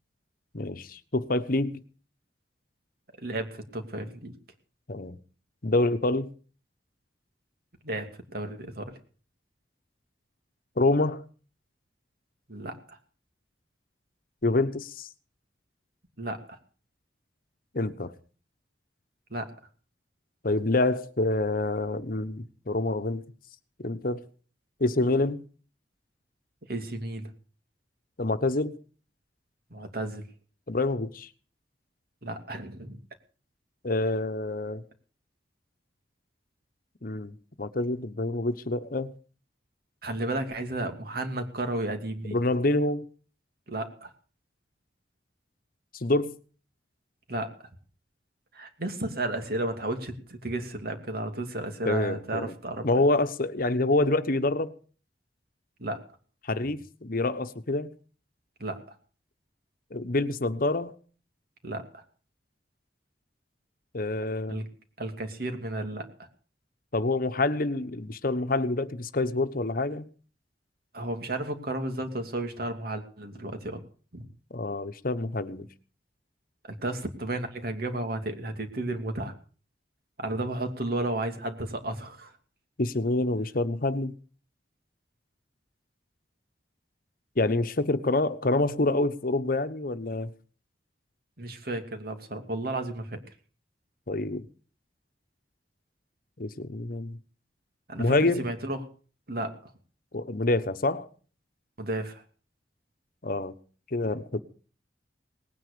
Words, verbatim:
ماشي، توب فايف ليج. لعب في التوب فايف ليج. تمام. الدوري الإيطالي. لعب في الدوري الإيطالي. روما. لا. يوفنتوس. لا. انتر. لا. طيب لعب في مم، روما، يوفنتوس، انتر، اي سي ميلان. اي سي ميلان. ده معتزل. معتزل. ابراهيموفيتش. لا. آه... مم، معتزل ابراهيموفيتش لا. خلي بالك، عايزة محنك كروي قديم ليه. رونالدينو. لا. سيدورف. لا يا اسطى، اسأل أسئلة، ما تحاولش ت- تجس اللعب كده على طول، اسأل أسئلة تمام تعرف تمام. تعرف ما هو منها. أص... يعني ده هو دلوقتي بيدرب. لا. حريف بيرقص وكده. لا. بيلبس نظارة. لا. آه... ال- الكثير من اللا. طب هو محلل، بيشتغل محلل دلوقتي في سكاي سبورت ولا حاجة؟ هو مش عارف القرار بالظبط، بس هو بيشتغل محلل دلوقتي اه. اه بيشتغل محلل. انت اصلا تبين عليك هتجيبها وهتبتدي المتعة. انا ده بحطه اللي هو لو عايز حد اسقطه. اي سي ميلان وبيشتغل محلل. يعني مش فاكر قناة قناة مشهورة قوي في أوروبا يعني ولا؟ مش فاكر، لا بصراحة والله العظيم ما فاكر. طيب اي سي ميلان. انا فاكر مهاجم. سمعت له. لا. مدافع صح؟ مدافع. اه كده.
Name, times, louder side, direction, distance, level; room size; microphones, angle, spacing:
voice 1, 0.5-1.8 4.9-5.2 5.6-6.3 10.8-11.2 14.4-15.1 17.7-18.1 20.4-23.2 23.8-24.2 24.8-25.4 28.2-28.7 30.7-31.3 33.8-34.8 37.0-39.1 42.3-43.1 45.9-46.3 51.9-52.5 52.8-54.7 56.4-57.9 59.9-60.9 63.9-64.6 66.9-70.0 74.5-75.7 82.8-84.1 87.4-90.3 94.1-94.5 96.4-97.2 98.0-98.5 100.1-101.1 103.2-103.5 103.9-104.4, left 2 dB, 55° left, 1.1 m, -27 dB
voice 2, 3.2-4.3 7.8-9.0 12.5-13.0 16.2-16.6 19.3-19.5 26.7-27.3 29.7-30.2 32.2-33.0 40.0-42.4 43.7-44.1 47.3-47.5 48.5-52.9 55.8-56.0 58.6-58.8 61.6-62.0 64.5-64.6 65.0-66.1 70.9-73.8 74.1-74.3 76.7-79.3 80.2-82.3 91.4-93.2 97.9-98.9 99.3-99.7 101.8-102.2, right 2 dB, 60° right, 2.7 m, -33 dB
19.0 x 9.7 x 6.8 m
head